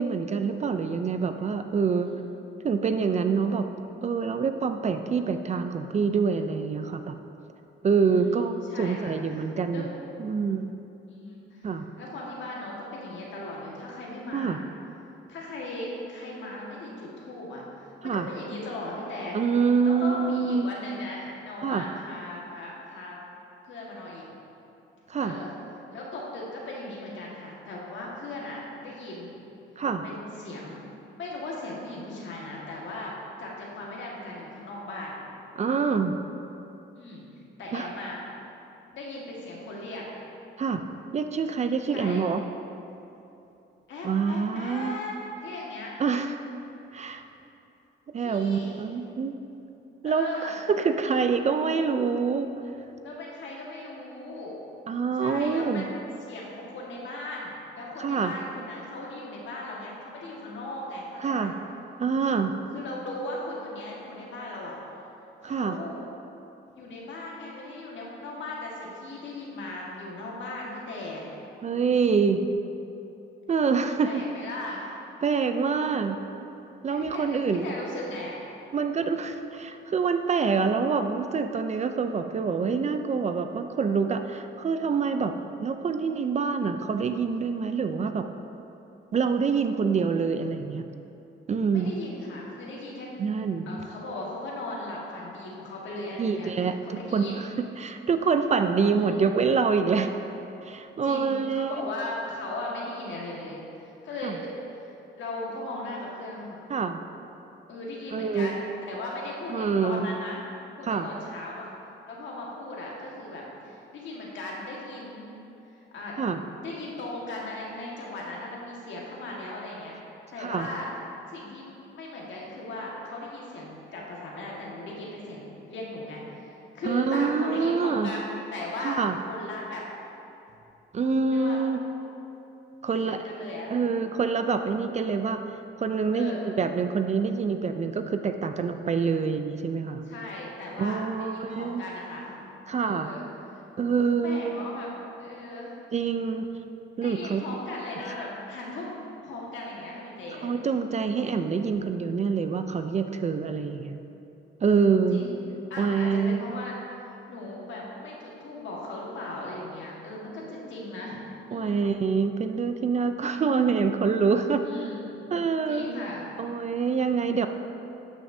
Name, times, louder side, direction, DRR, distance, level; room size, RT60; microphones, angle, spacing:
voice 1, 0.0-2.1 2.6-3.7 4.0-7.2 7.8-9.9 10.2-10.7 11.6-11.8 14.3-14.6 18.0-18.3 19.3-20.7 21.6-21.8 25.1-25.3 29.8-30.0 35.6-36.2 37.7-37.9 40.6-40.8 41.1-42.4 44.0-45.0 46.0-46.4 46.9-47.3 48.1-49.3 50.0-52.5 54.9-55.8 58.0-58.3 61.2-61.5 62.0-62.5 65.4-65.8 71.6-72.4 73.5-74.2 75.2-76.2 76.8-77.7 78.7-88.3 89.1-90.8 91.5-91.9 93.2-93.7 96.2-96.8 97.1-97.5 97.8-100.1 100.6-101.7 104.2-104.3 106.7-107.0 108.1-108.5 109.5-110.1 110.9-111.1 116.2-116.4 120.4-120.7 126.8-128.1 128.8-129.2 130.9-131.8 132.8-133.2 133.7-135.4 135.8-140.1 140.8-141.8 142.7-143.1 143.8-144.6 145.9-146.5 147.0-147.5 150.4-154.0 154.6-155.2 155.8-156.5 161.5-164.7 165.3-165.8 166.4-167.5, right 5 dB, 35° right, 8 dB, 0.4 m, -26 dB
voice 2, 8.0-9.9 11.1-11.7 12.0-14.6 15.3-19.4 19.8-23.2 23.6-24.2 25.2-25.5 25.9-29.3 30.0-30.8 31.2-33.1 33.4-35.2 37.0-37.3 37.6-38.2 38.9-40.1 41.9-42.2 43.9-45.9 48.2-48.8 50.0-50.6 53.0-54.5 55.2-56.0 56.3-61.5 62.7-64.8 65.4-66.0 66.7-71.2 74.0-74.9 76.9-78.4 91.7-93.1 93.7-96.5 96.8-97.4 98.9-99.3 101.0-104.3 104.8-106.6 107.7-110.4 110.8-111.7 112.1-115.3 115.7-116.1 116.6-120.0 120.3-120.9 121.3-129.8 131.0-131.6 133.0-133.7 136.1-136.4 140.1-142.3 142.7-143.2 144.2-144.9 145.2-145.7 147.0-148.9 149.2-150.5 151.2-151.6 155.1-155.4 155.7-156.7 157.3-161.2 161.5-161.9 164.7-165.1 165.7-166.2, left 2 dB, 70° left, -3 dB, 1.7 m, -38 dB
12.0 x 6.0 x 2.7 m, 2.8 s
cardioid pair, 90°, 20 cm